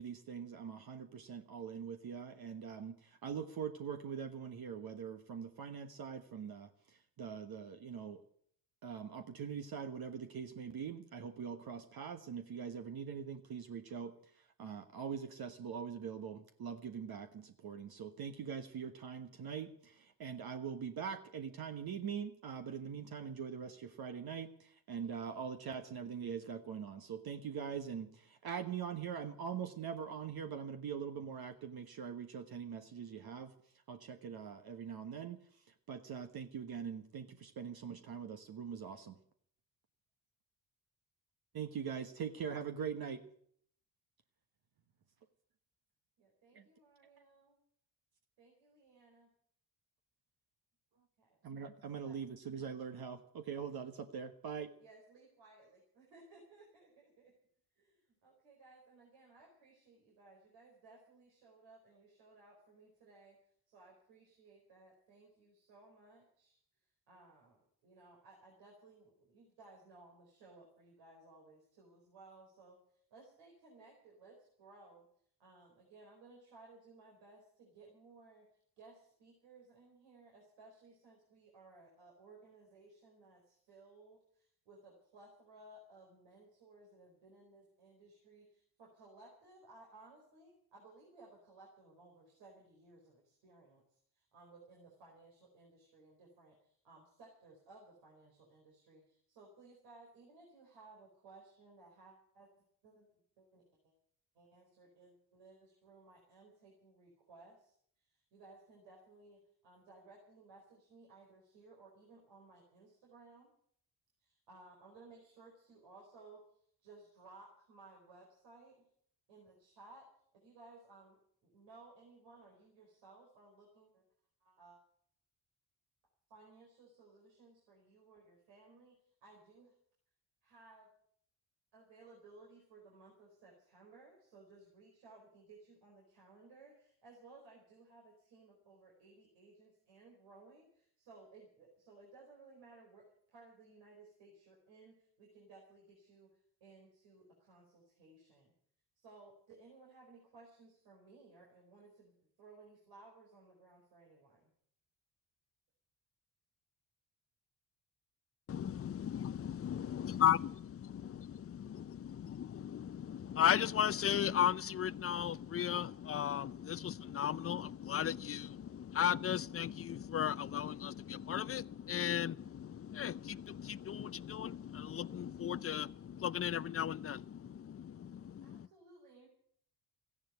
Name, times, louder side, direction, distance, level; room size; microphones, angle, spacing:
voice 1, 0.0-8.2 8.8-33.5 33.9-39.2 41.5-43.2 46.5-46.7 51.4-54.7, right 7 dB, 55° right, 1.3 m, -43 dB
voice 2, 46.2-47.6 48.4-49.3 51.2-51.3 51.9-52.2 54.4-57.3 57.7-63.4 63.7-75.1 75.4-78.5 78.8-103.9 104.3-113.5 114.2-118.8 119.3-120.1 120.3-124.0 124.4-124.8 126.3-129.7 130.4-130.9 131.7-146.3 146.6-148.5 149.0-154.5 178.4-179.3, right 3 dB, 80° right, 4.6 m, -60 dB
voice 3, 158.5-178.7, left 9 dB, 35° left, 0.6 m, -36 dB
14.5 x 10.5 x 9.2 m
supercardioid pair, 55°, 43 cm